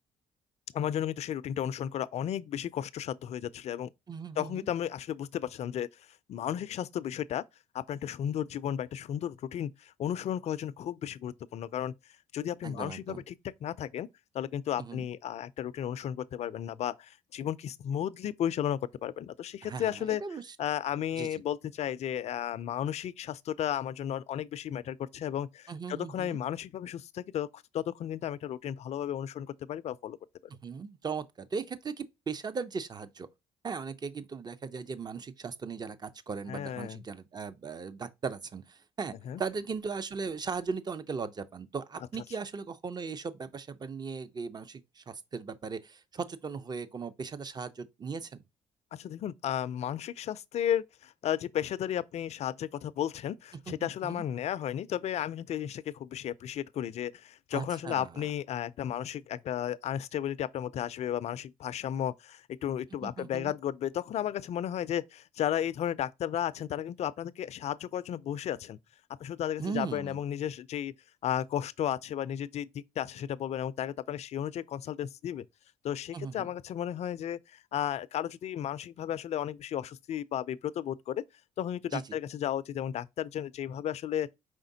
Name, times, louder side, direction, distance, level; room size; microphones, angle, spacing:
voice 1, 0.7-3.9 4.4-5.9 6.3-7.4 7.7-11.9 12.3-14.1 14.3-20.2 20.6-30.2 36.5-37.0 39.3-39.4 48.9-68.8 69.2-70.9 71.2-75.4 75.8-81.2 81.6-84.3, left 10 dB, 55° left, 0.4 m, -34 dB
voice 2, 4.1-4.7 12.6-13.2 14.8-15.1 19.6-20.4 21.2-21.4 25.7-26.4 30.6-33.3 33.6-48.3 53.7-54.2 57.5-58.3 63.0-63.5 69.6-70.2 76.1-76.5 81.9-82.2, right 5 dB, 30° right, 0.6 m, -38 dB
5.0 x 3.5 x 2.7 m
supercardioid pair, 75°, 13 cm